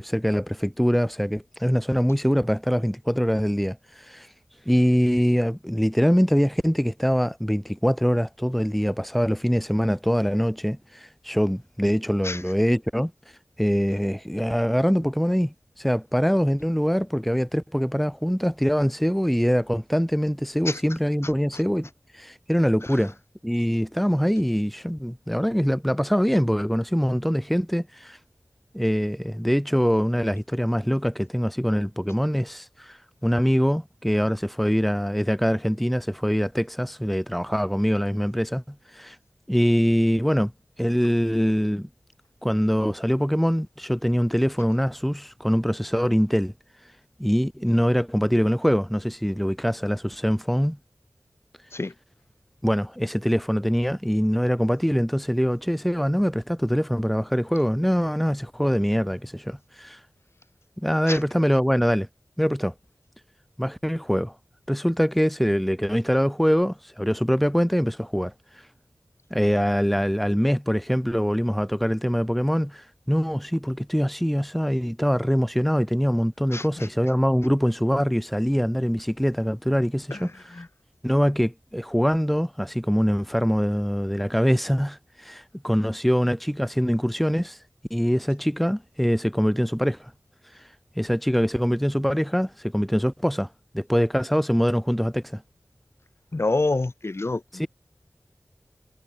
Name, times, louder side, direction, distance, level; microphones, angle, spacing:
voice 1, 0.0-4.3 4.7-13.1 13.6-23.1 23.4-28.2 28.7-39.2 39.5-40.5 40.8-41.9 42.4-46.5 47.2-50.8 52.6-60.0 60.8-62.1 62.4-62.7 63.6-64.3 64.7-68.6 69.3-80.5 81.0-87.6 87.9-90.1 90.5-90.7 91.0-93.5 93.7-95.4 97.6-97.7, equal, ahead, 4.5 m, -23 dB
voice 2, 76.5-76.9 80.1-80.2 80.5-80.7 96.3-97.7, left 2 dB, 50° left, 8.0 m, -27 dB
wide cardioid pair, 45°, 5 cm